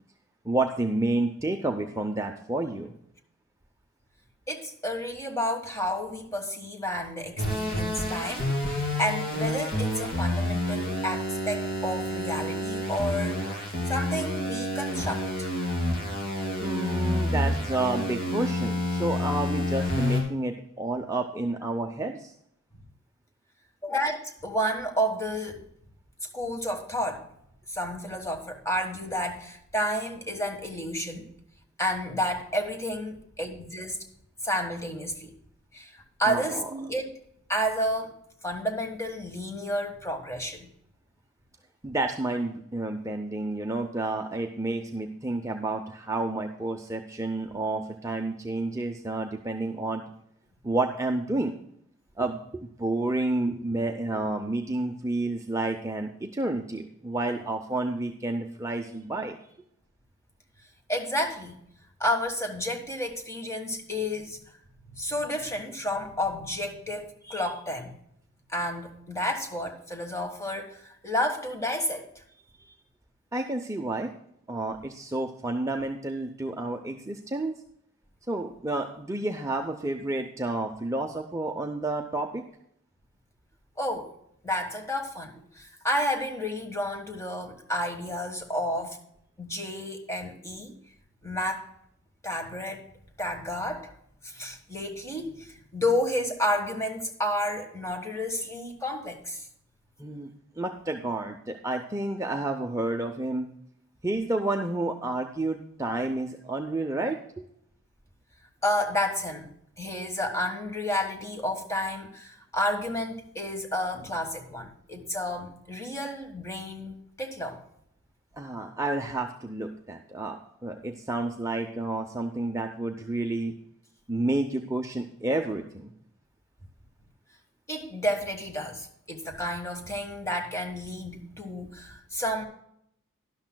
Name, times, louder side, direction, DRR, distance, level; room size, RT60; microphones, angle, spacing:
voice 1, 0.4-2.9 16.6-22.3 36.3-36.7 41.8-50.0 50.6-51.6 52.2-59.4 72.6-72.7 73.3-74.1 74.5-77.5 78.3-82.4 100.0-100.3 100.6-103.5 104.0-107.2 118.3-120.4 120.6-123.5 124.1-125.9, right 2 dB, 15° right, 3 dB, 0.6 m, -30 dB
voice 2, 4.5-13.6 13.9-15.5 23.8-25.6 26.3-27.3 27.7-31.3 31.8-34.1 34.4-35.3 35.7-35.9 36.2-37.1 37.5-38.2 38.4-40.7 60.9-61.5 62.0-64.4 64.9-67.9 68.5-72.2 83.8-84.1 84.4-89.0 89.4-90.7 91.2-91.6 92.2-92.8 93.2-93.9 94.2-99.4 108.6-109.5 109.8-117.6 127.7-132.4, equal, 15° left, 4 dB, 1.4 m, -31 dB
sound 1, 7.4-20.2, left 1 dB, 45° left, 3.0 m, -29 dB
12.0 x 11.5 x 2.2 m, 0.72 s
head